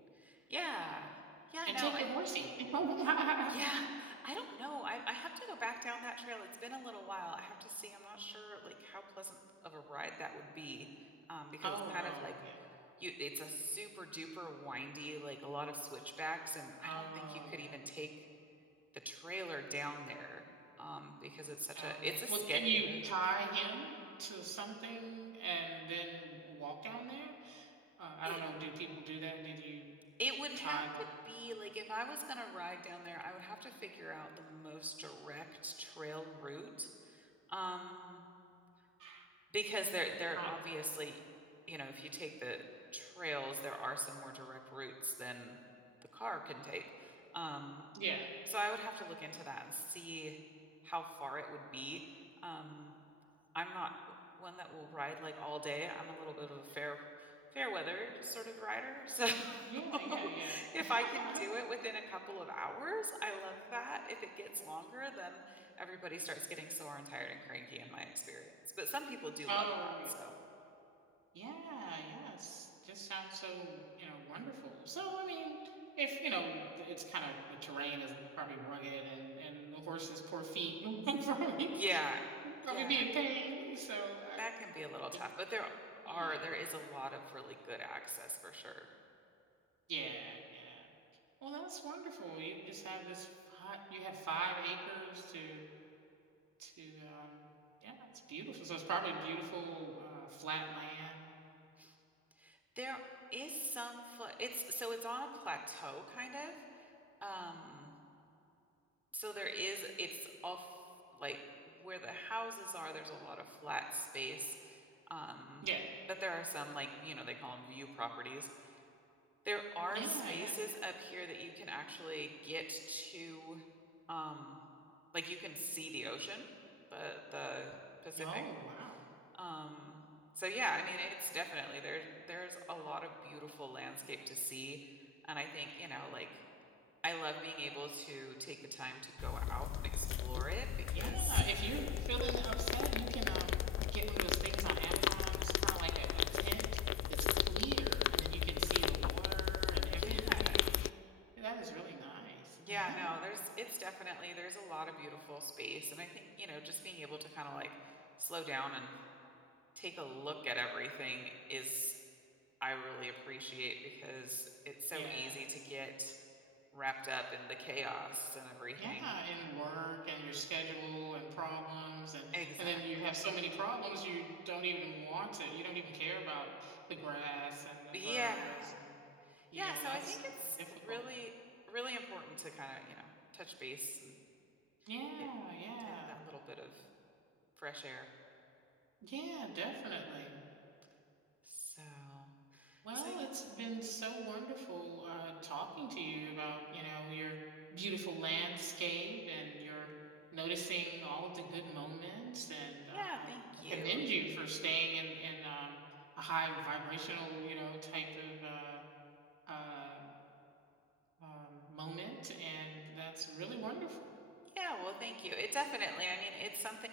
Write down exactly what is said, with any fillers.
Yeah. Yeah, And no, take your I horsey. Yeah, I don't know, I I have to go back down that trail, it's been a little while, I have to see, I'm not sure, like, how pleasant of a ride that would be, um, because it's Oh, kind of like no, yeah. you it's a super duper windy, like, a lot of switchbacks, and I don't think you could Oh. even take the trailer down there, um, because it's such a it's Oh, a well, can you sketchy tie him to something and then walk down there? Uh, I don't It know, do people do that? Did you It would have tie to the be like, if I was gonna ride down there, I would have to figure out the most direct trail route, um because there there Huh. obviously you know, if you take the trails, there are some more direct routes than the car can take, um, Yeah. so I would have to look into that and see how far it would be, um, I'm not one that will ride, like, all day, I'm a little bit of a fair fair weather sort of rider, so Yeah, yeah, if I can yeah. do it within a couple of hours, I love that, if it gets longer, then everybody starts getting sore and tired and cranky in my experience, but some people do love that, Oh, yeah. so Yeah, yes, just sounds so, you know, wonderful. So, I mean, if, you know, th it's kinda the terrain is probably rugged and and the horse's poor feet probably Yeah, probably be yeah. in pain, so I That can be a little if tough, but there are there is a Yeah. lot of really good access for sure. Yeah, yeah. Well, that's wonderful, you just have this fi you have five acres to to, um yeah, it's beautiful, so it's probably beautiful, uh, flat land. There is some fl it's so it's on a plateau, kind of, um so there is it's off like, where the houses are, there's a lot of flat space, um, Yeah. but there are some, like, you know, they call 'em view properties. There are Yeah, yeah. spaces up here that you can actually get to, um like, you can see the ocean, the the Pacific, Oh, wow. um, so, yeah, I mean, it's definitely there there's a lot of beautiful landscape to see, and I think, you know, like, I love being able to take the time to go out and explore it Yeah, because if you're feeling upset, you can, um, get one of those things on Amazon, it's kinda like a a tent, it's clear, and then you can see the water and Yeah. everything. That is really nice. Yeah, no, there's it's definitely there's a lot of beautiful space, and I think, you know, just being able to kinda, like, slow down and take a look at everything is I really appreciate because it's so easy Yeah. to get wrapped up in the chaos and everything. Yeah, and work and your schedule and problems, and and then you have Exactly. so many problems, you don't even want to you don't even care about the grass and the birds, Yeah. and Yeah, so yeah, I think it's it's difficult. really really important to kinda, you know, touch base and get Yeah, get that yeah. little bit of fresh air. Yeah, definitely. So so Well, it's yeah. been so wonderful, uh, talking to you about, you know, your beautiful landscape and your noticing all of the good moments, and, Yeah, um, thank I you. commend you for staying in in, um, a high vibrational, you know, type of, uh uh um, moment, and that's really wonderful. Yeah, well, thank you, it definitely I mean, it's something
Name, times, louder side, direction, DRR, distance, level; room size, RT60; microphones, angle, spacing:
voice 1, 0.2-1.2 1.5-2.1 3.5-12.3 12.6-12.7 13.0-18.3 19.0-20.4 20.8-23.0 28.2-28.4 30.2-30.8 31.3-38.2 39.5-41.2 41.7-42.6 42.9-45.6 46.1-47.9 48.5-50.4 50.8-52.0 52.4-52.9 53.5-53.9 54.4-69.7 70.2-70.4 81.7-82.2 82.6-83.0 84.4-85.7 86.1-88.9 101.8-102.0 102.4-103.0 103.3-106.9 107.2-107.9 109.1-110.9 111.1-111.4 111.7-114.8 115.1-115.7 116.2-118.8 119.4-123.7 124.1-124.6 125.1-126.5 126.9-127.7 128.0-128.4 128.9-129.0 129.4-130.0 130.4-136.4 137.0-141.4 149.9-150.7 152.6-158.9 159.8-161.9 162.6-166.2 166.7-169.1 172.3-172.7 177.9-178.9 179.3-180.6 180.8-181.3 181.7-184.1 185.2-185.3 185.8-186.9 187.6-188.1 191.4-193.3 202.9-204.0 214.5-216.9, right 1 dB, 5° right, 4 dB, 3.9 m, -43 dB
voice 2, 1.7-3.9 11.6-12.6 16.8-17.8 21.7-27.7 28.0-29.9 30.6-31.0 39.0-39.3 40.3-40.5 47.9-48.3 59.7-61.4 69.5-70.2 71.3-82.0 82.4-84.4 85.1-85.2 86.1-86.5 89.9-90.9 91.4-95.6 96.6-97.5 97.8-101.3 115.6-115.9 119.9-120.5 128.2-129.0 140.9-143.6 143.9-146.7 147.1-150.8 151.4-153.1 164.9-165.4 168.8-178.5 178.8-178.9 179.5-180.2 180.9-181.0 184.9-186.2 189.0-190.4 192.8-197.4 197.7-199.9 200.3-203.3 203.7-205.8 206.2-208.8 209.5-210.1 211.2-214.1, right 5 dB, 55° right, 1 dB, 3.0 m, -42 dB
sound 1, 139.2-150.9, left 12 dB, 35° left, 0.4 m, -35 dB
23.5 x 15.5 x 8.8 m, 2.7 s
hypercardioid pair, 50°, 37 cm